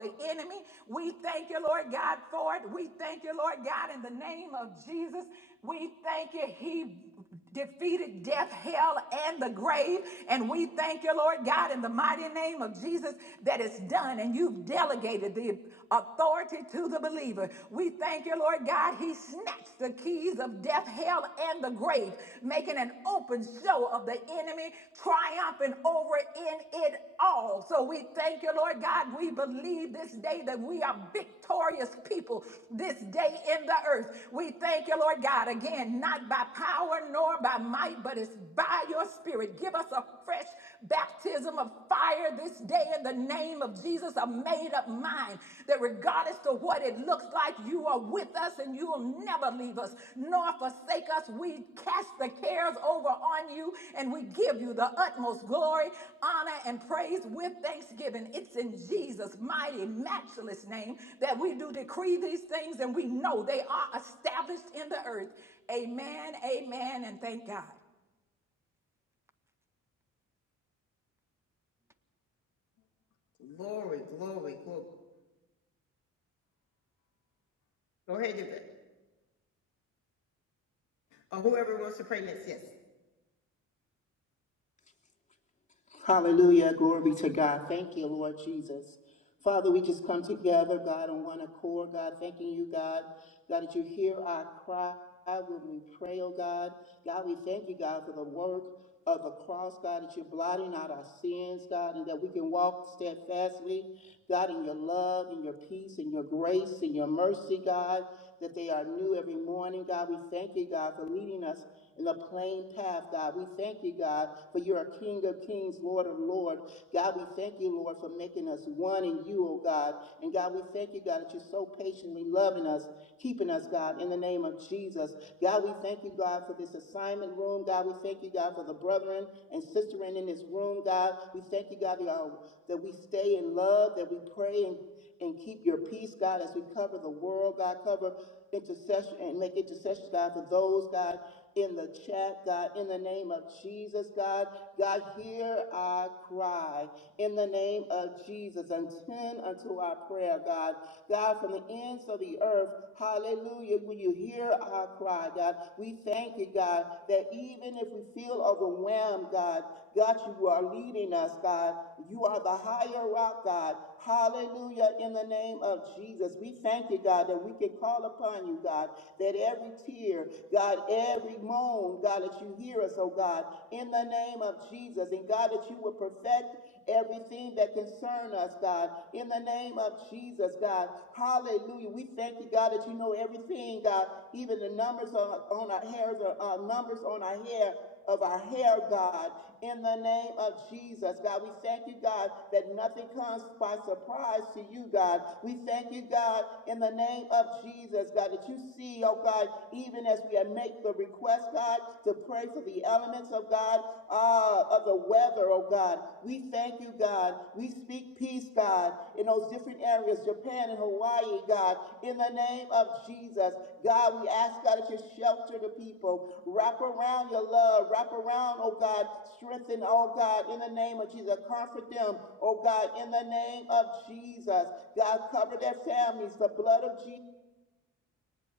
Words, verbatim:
the enemy. We thank you, Lord God, for it. We thank you, Lord God, in the name of Jesus. We thank you. He defeated death, hell, and the grave. And we thank you, Lord God, in the mighty name of Jesus, that it's done. And you've delegated the authority to the believer. We thank you, Lord God. He snatched the keys of death, hell, and the grave, making an open show of the enemy, triumphing over in it all. So we thank you, Lord God. We believe this day that we are victorious people this day in the earth. We thank you, Lord God, again, not by power nor by might, but it's by your spirit. Give us a fresh baptism of fire this day in the name of Jesus, a made up mind that regardless of what it looks like, you are with us and you will never leave us nor forsake us. We cast the cares over on you and we give you the utmost glory, honor, and praise with thanksgiving. It's in Jesus' mighty, matchless name that we do decree these things, and we know they are established in the earth. Amen, amen, and thank God. Glory, glory, glory. Go ahead, Yvette. Or whoever wants to pray next, yes. Hallelujah, glory be to God. Thank you, Lord Jesus. Father, we just come together, God, on one accord, God, thanking you, God, God, that you hear our cry when we pray, oh God. God, we thank you, God, for the work of the cross, God, that you're blotting out our sins, God, and that we can walk steadfastly, God, in your love, in your peace, in your grace, in your mercy, God, that they are new every morning, God. We thank you, God, for leading us in the plain path, God. We thank you, God, for you're a King of kings, Lord of lords. God, we thank you, Lord, for making us one in you, oh God. And God, we thank you, God, that you're so patiently loving us, keeping us, God, in the name of Jesus. God, we thank you, God, for this assignment room. God, we thank you, God, for the brethren and sisterin in this room, God. We thank you, God, that we stay in love, that we pray and, and keep your peace, God, as we cover the world, God, cover intercession and make intercessions, God, for those, God, in the chat, God, in the name of Jesus, God. God, hear our cry in the name of Jesus, and tend unto our prayer, God. God, from the ends of the earth, hallelujah, when you hear our cry, God, we thank you, God, that even if we feel overwhelmed, God, God, you are leading us, God. You are the higher rock, God. Hallelujah, in the name of Jesus. We thank you, God, that we can call upon you, God, that every tear, God, every moan, God, that you hear us, oh God, in the name of Jesus. And God, that you will perfect everything that concerns us, God, in the name of Jesus, God. Hallelujah. We thank you, God, that you know everything, God, even the numbers on, on our hairs, uh, numbers on our hair, of our hair, God, in the name of Jesus. God, we thank you, God, that nothing comes by surprise to you, God. We thank you, God, in the name of Jesus, God, that you see, oh God, even as we make the request, God, to pray for the elements of God, uh, of the weather, oh God. We thank you, God. We speak peace, God, in those different areas, Japan and Hawaii, God, in the name of Jesus. God, we ask, God, that you shelter the people, wrap around your love, wrap around, oh God, strengthen, oh God, in the name of Jesus, comfort them, oh God, in the name of Jesus. God, cover their families, the blood of Jesus.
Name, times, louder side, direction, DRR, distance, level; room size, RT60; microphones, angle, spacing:
voice 1, 0.0-7.0 7.3-67.7, right 1 dB, 10° right, 9 dB, 1.8 m, -33 dB
voice 2, 73.4-74.9 78.1-78.6 81.3-82.6, left 9 dB, 85° left, 3 dB, 2.2 m, -34 dB
voice 3, 85.9-88.8 89.4-93.0 93.5-94.9 95.3-96.7 97.0-98.6 99.1-102.7 103.0-103.8 104.3-108.0 108.4-111.6 112.0-114.3 114.5-119.9 120.2-122.8 123.2-132.4 132.7-134.8 135.2-138.1 138.5-141.2 141.6-144.5 144.8-146.9 147.2-150.7 151.1-152.7 153.0-159.6 159.9-168.9 169.2-170.2 170.5-173.4 173.7-176.4 176.9-180.9 181.1-184.1 184.3-187.7 188.0-189.3 189.6-203.8 204.1-211.8 212.0-213.5 213.8-219.1 219.4-224.6 225.0-227.2, left 3 dB, 25° left, 1 dB, 3.1 m, -31 dB
23.5 x 19.0 x 8.9 m, 1.1 s
cardioid pair, 90°, 30 cm